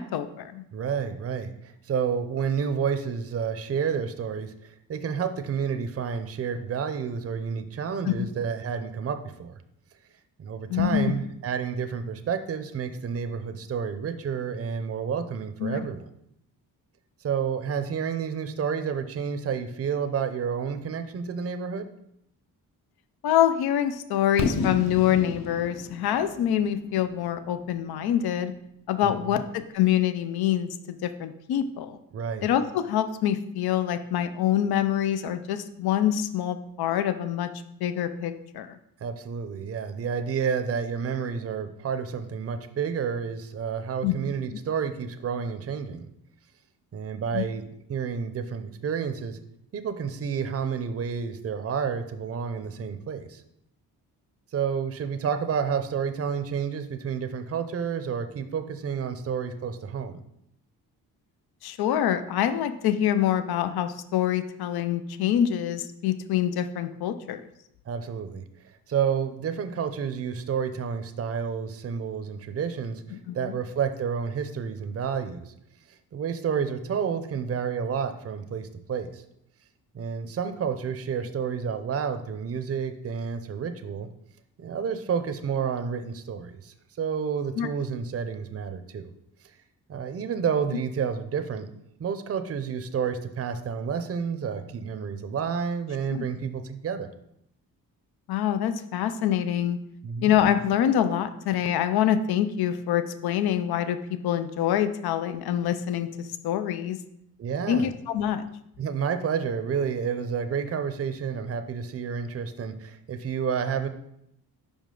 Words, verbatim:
over. Right, right. So when new voices uh, share their stories, they can help the community find shared values or unique challenges Mhm. that hadn't come up before. And over Mhm. time, adding different perspectives makes the neighborhood story richer and more welcoming for Right. everyone. So, has hearing these new stories ever changed how you feel about your own connection to the neighborhood? Well, hearing stories from newer neighbors has made me feel more open minded about what the Hmm. community means to different people. It Right. also helps me feel like my own memories are just one small part of a much bigger picture. Absolutely. Yeah. The idea that your memories are part of something much bigger is uh, how a community Mhm. story keeps growing and changing. And by hearing different experiences, people can see how many ways there are to belong in the same place. So, should we talk about how storytelling changes between different cultures or keep focusing on stories close to home? Sure, I'd like to hear more about how storytelling changes between different cultures. Absolutely. So, different cultures use storytelling styles, symbols, and traditions that Mhm. reflect their own histories and values. The way stories are told can vary a lot from place to place. And some cultures share stories out loud through music, dance, or ritual. And others focus more on written stories. So, the tools and settings matter too. Uh, even though the Right. details are different, most cultures use stories to pass down lessons, uh, keep memories alive, and Sure. bring people together. Wow, that's fascinating. You know, Mhm. I've learned a lot today. I want to thank you for explaining why do people enjoy telling and listening to stories. Thank you Yeah, so much. yeah, my pleasure. Really, it was a great conversation. I'm happy to see your interest. And if you uh, have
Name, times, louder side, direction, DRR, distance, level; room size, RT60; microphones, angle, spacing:
voice 1, 0.0-0.6 8.0-8.3 10.7-11.1 15.6-15.8 23.2-28.5 28.9-32.0 32.4-37.5 37.8-38.7 44.0-44.2 47.3-47.4 61.6-67.4 73.3-73.5 87.6-87.7 96.1-96.3 98.3-99.8 100.2-106.1 106.4-107.0 107.7-108.4, left 10 dB, 75° left, 11 dB, 0.6 m, -25 dB
voice 2, 0.7-9.6 10.4-16.1 17.2-21.9 29.0-29.4 32.1-32.5 39.0-46.1 46.9-47.6 47.9-49.4 49.7-53.4 54.5-60.2 67.9-68.4 68.9-75.5 76.1-79.2 79.9-84.1 84.6-89.1 89.9-91.7 92.0-97.1 100.0-100.4 107.4-107.9 108.8-113.9, right 6 dB, 40° right, 9 dB, 0.6 m, -30 dB
Fireworks, 24.4-28.2, left 4 dB, 45° left, 0.8 m, -33 dB
5.2 x 4.9 x 3.8 m, 0.77 s
cardioid pair, 65°, 39 cm